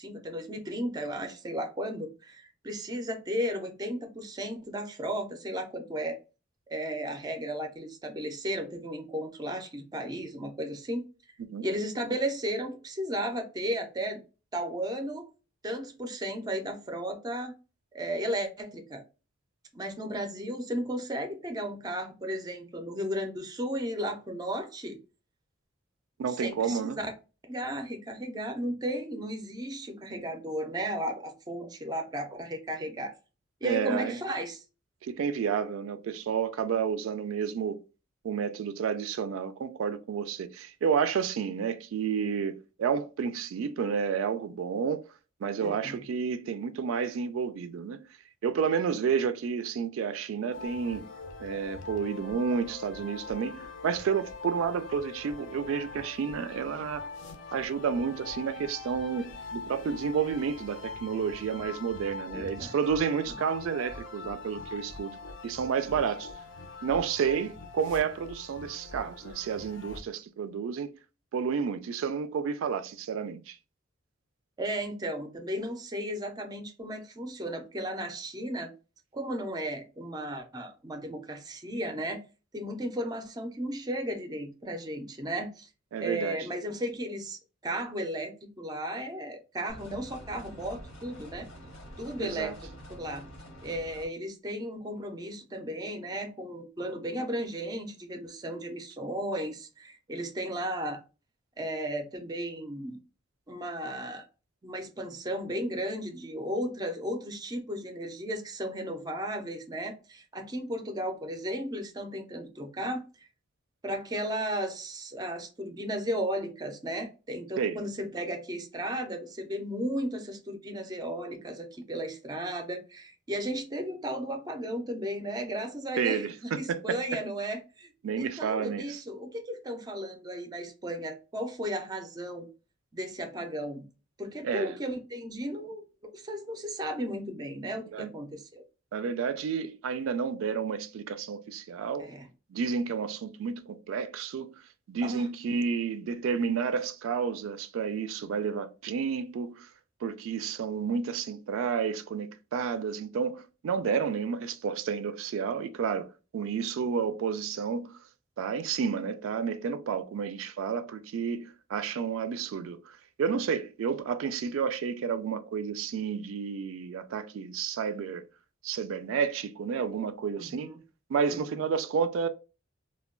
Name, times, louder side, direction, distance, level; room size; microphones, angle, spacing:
voice 1, 0.0-6.2 6.7-11.1 11.6-14.2 14.5-15.3 15.6-17.5 17.9-19.0 19.7-25.0 26.4-27.1 27.5-33.1 33.6-34.6 45.6-46.0 62.3-62.7 63.3-63.4 74.6-78.7 79.1-82.2 82.5-85.7 85.9-87.4 87.6-91.5 92.0-93.3 93.6-101.0 101.6-103.0 103.5-104.3 104.6-113.3 113.8-127.9 128.2-132.5 132.9-133.9 134.2-135.9 136.1-138.6 142.0-142.3 145.0-145.3 170.4-170.8 171.3-171.6, equal, 20° right, 0.4 m, -35 dB
voice 2, 26.2-27.0 33.6-34.2 35.0-37.8 38.2-45.0 45.4-48.0 48.4-51.0 51.4-57.1 57.5-65.2 65.4-66.3 66.8-71.0 71.3-73.6 85.9-86.4 92.2-92.5 117.6-117.8 126.0-127.0 128.0-129.0 134.4-134.7 137.9-138.1 138.9-142.1 142.5-144.6 144.9-149.7 150.0-156.1 156.3-158.0 158.4-168.2 168.6-170.7 171.1-172.3, right 6 dB, 85° right, 0.3 m, -30 dB
sound 1, 50.5-70.0, left 4 dB, 65° left, 0.5 m, -43 dB
sound 2, 89.7-94.1, equal, 85° left, 1.0 m, -47 dB
2.2 x 2.2 x 3.5 m
head